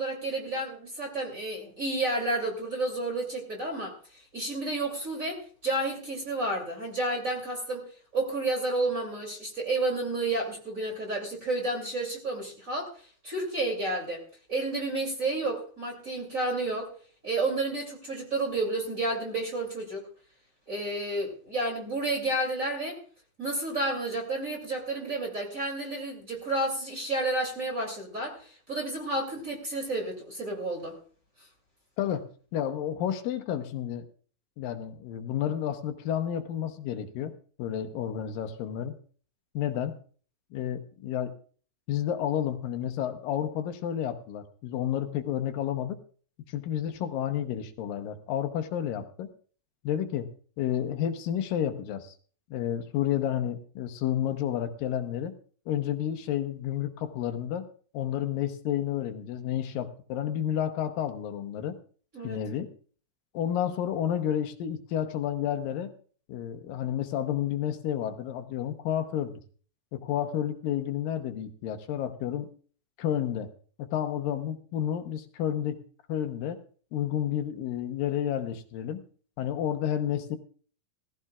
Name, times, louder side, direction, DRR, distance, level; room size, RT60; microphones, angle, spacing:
voice 1, 0.0-7.9 8.1-12.9 13.2-14.2 14.5-16.9 17.2-20.0 20.7-23.0 23.4-31.0 62.1-62.4, right 2 dB, 25° right, 1 dB, 2.8 m, -31 dB
voice 2, 32.0-34.1 34.6-37.3 37.6-38.9 39.5-40.0 40.5-41.3 41.9-46.0 46.5-49.3 49.8-50.3 50.6-52.1 52.5-55.3 55.7-57.7 57.9-61.8 62.2-62.7 63.3-65.9 66.3-69.4 69.9-72.5 73.0-73.5 73.8-75.8 76.1-76.6 76.9-79.0 79.4-80.4, left 10 dB, 75° left, 7 dB, 2.6 m, -31 dB
18.5 x 15.0 x 2.4 m, 0.42 s
omnidirectional pair, 4.1 m